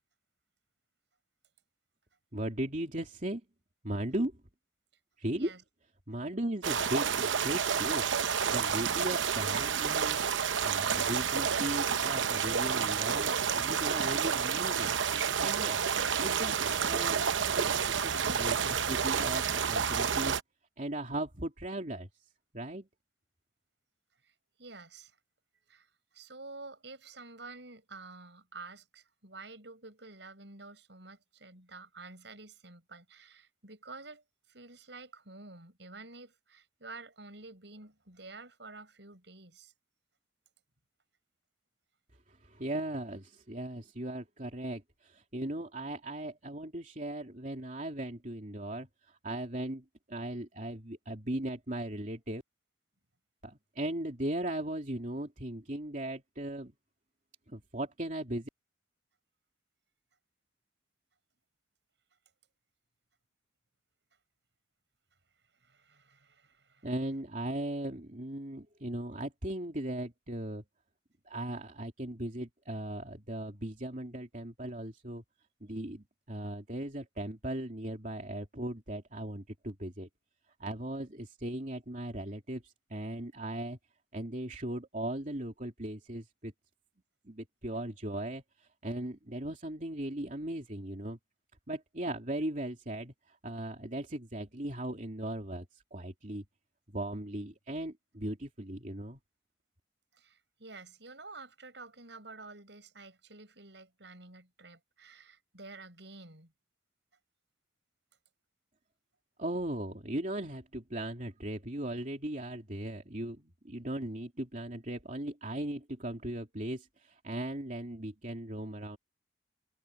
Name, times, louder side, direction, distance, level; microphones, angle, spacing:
voice 1, 2.3-3.4 3.8-4.4 5.2-5.5 6.1-8.1 8.5-10.2 10.6-15.0 15.4-15.8 16.2-17.3 17.5-20.4 20.8-22.1 22.5-22.9 42.3-52.4 53.4-56.7 57.5-58.5 66.8-70.6 71.3-75.2 75.6-80.1 80.6-83.8 84.1-86.5 87.2-88.4 88.8-91.2 91.7-96.4 96.9-99.2 109.4-119.0, right 1 dB, 40° right, 3.1 m, -38 dB
sound 1, 6.6-20.4, right 7 dB, 90° right, 0.8 m, -30 dB
voice 2, 24.6-25.2 25.7-39.7 65.5-66.9 100.1-106.5, right 3 dB, 70° right, 7.0 m, -50 dB
head